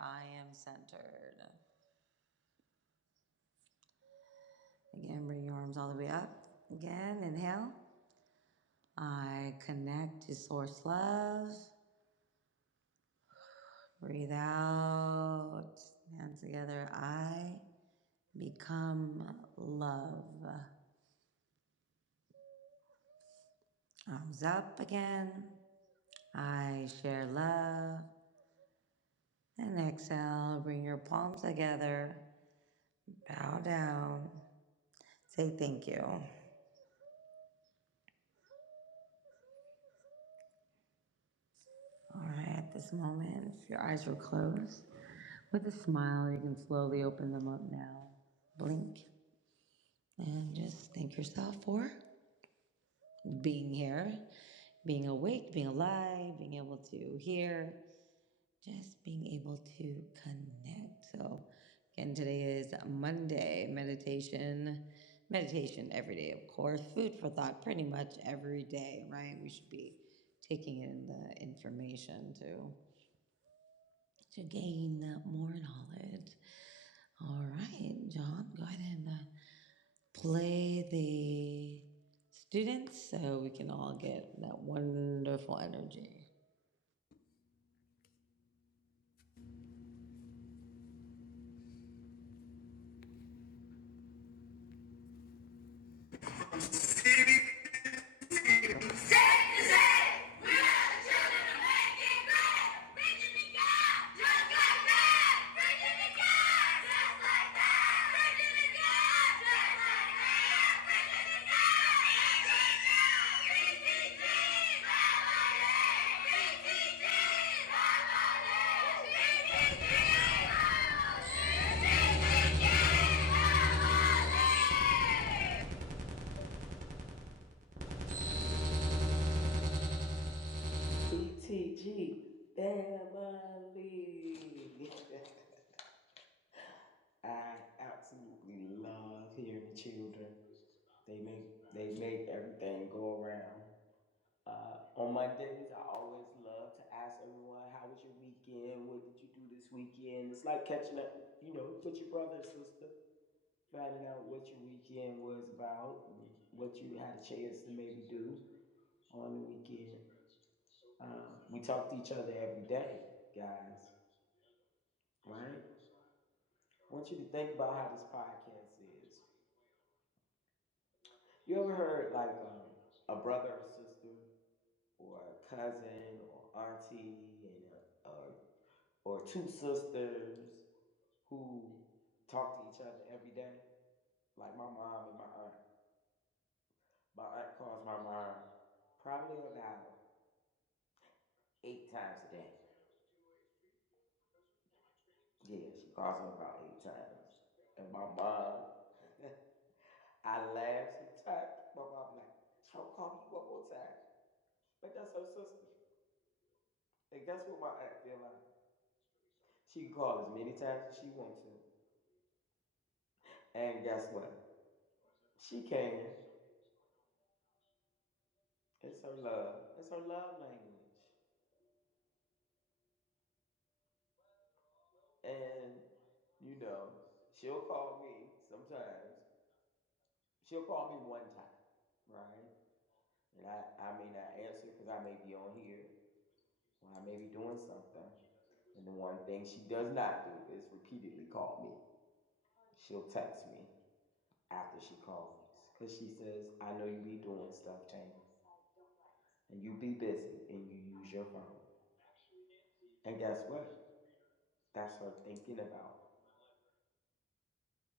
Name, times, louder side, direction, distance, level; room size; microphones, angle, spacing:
voice 1, 0.0-1.5 4.0-7.7 9.0-11.7 13.4-17.6 18.3-20.7 22.3-22.7 23.1-23.5 24.1-25.8 26.1-28.1 29.6-32.2 33.1-34.5 35.1-36.6 37.0-37.5 38.5-39.1 39.4-39.8 40.1-40.5 41.7-48.1 48.6-49.0 50.2-52.2 53.0-57.7 58.6-69.9 70.5-72.7 73.5-73.9 74.3-79.7 80.1-81.8 82.3-86.3, right 5 dB, 80° right, 0.4 m, -40 dB
voice 2, 89.4-98.0 98.3-125.6 126.4-126.5, left 9 dB, 50° left, 0.3 m, -31 dB
sound 1, 119.5-131.1, equal, 45° right, 1.2 m, -36 dB
voice 3, 131.0-132.1 132.6-135.3 136.2-136.3 136.5-136.9 137.2-140.6 140.9-143.7 144.5-151.1 151.4-152.9 153.7-158.4 159.1-160.0 160.7-163.0 163.3-163.8 165.2-165.6 165.9-166.1 166.8-169.2 171.0-172.7 173.1-174.3 175.0-177.8 178.0-178.3 178.7-178.8 179.0-180.5 181.3-181.8 182.3-183.6 184.4-185.5 187.1-188.4 189.0-189.9 191.0-191.1 191.6-192.7 193.3-193.4 195.4-197.2 197.6-198.6 199.0-199.3 199.8-201.5 201.7-202.3 202.6-203.9 204.8-205.5 207.1-208.4 209.7-211.6 213.2-214.3 215.4-216.1 218.8-220.8 225.2-225.8 226.4-226.9 227.3-229.1 230.5-231.5 232.1-232.5 233.3-235.9 236.8-241.7 242.6-243.7 244.5-249.1 249.5-251.6 252.0-252.4 252.8-253.7 254.7-255.9 256.4-256.5, left 2 dB, 35° left, 0.9 m, -45 dB
10.5 x 4.9 x 4.8 m
head